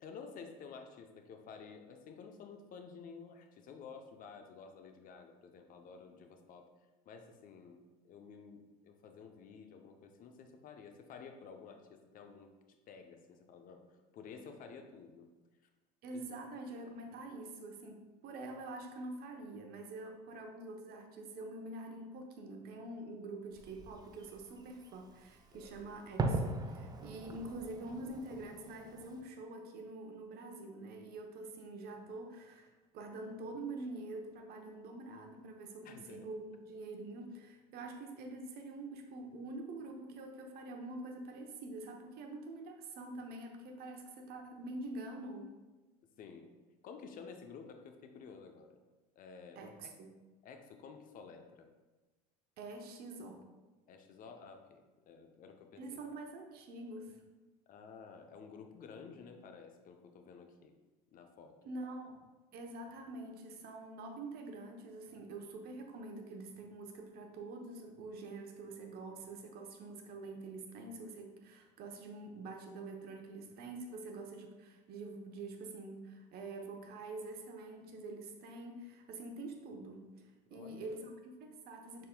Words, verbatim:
Eu não sei se tem um artista que eu faria. Assim, que eu não sou muito fã de nenhum artista. Eu gosto de vários, eu gosto da Lady Gaga, por exemplo, eu adoro divas pop. Mas assim, eu me, eu fazer um vídeo, alguma coisa assim, não sei se eu faria. Você faria por algum artista? Tem algum que te pega assim, você fala, não, por esse eu faria tudo. E- Exatamente, eu ia comentar isso. Assim, por ela eu acho que eu não faria, mas eu, por alguns outros artistas eu me humilharia um pouquinho. Tem um, um grupo de K-pop que eu sou super fã, que chama EXO. E, inclusive, um dos integrantes vai fazer um show aqui no, no Brasil, né? E eu tô assim, já tô guardando todo o meu dinheiro, tô trabalhando dobrado para ver se eu consigo um dinheirinho. Eu acho que eles seriam, tipo, o único grupo que eu, que eu faria alguma coisa parecida, sabe? Porque é muita humilhação também, é porque parece que você tá mendigando. Sim. Como que chama esse grupo? É porque eu fiquei curioso agora. É, EXO. Exo, como que soletra? É X O. É X O? Ah, ok. É, era o que eu Eles são pensei. mais antigos. Ah, é um grupo grande, né? Parece, pelo que eu tô vendo aqui na foto. Não, exatamente. São nove integrantes. Assim, eu super recomendo que eles tenham música para todos os gêneros que você gosta. Se você gosta de música lenta, eles têm. Se você gosta de um batida eletrônica, eles têm. Se você gosta de, de, de, tipo assim, é, vocais excelentes, eles têm. Assim, tem de tudo. E eles Olha. são bem versáteis.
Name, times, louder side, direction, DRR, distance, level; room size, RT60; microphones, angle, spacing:
voice 1, 0.0-6.7 7.1-12.5 12.9-13.8 14.1-15.3 16.1-16.3 25.5-25.7 35.8-36.3 46.2-46.5 46.8-48.8 49.2-49.9 50.4-51.7 53.9-56.0 57.7-60.7 61.1-61.5 80.5-80.9, left 5 dB, 45° left, 5 dB, 0.6 m, -52 dB
voice 2, 16.0-45.5 49.6-50.1 52.6-53.5 55.8-57.2 61.6-62.2 62.5-82.1, right 2 dB, 55° right, 4 dB, 0.8 m, -46 dB
Fireworks, 23.5-29.2, right 2 dB, 20° right, 0.5 m, -41 dB
6.5 x 3.7 x 2.2 m, 1.2 s
hypercardioid pair, 75°, 20 cm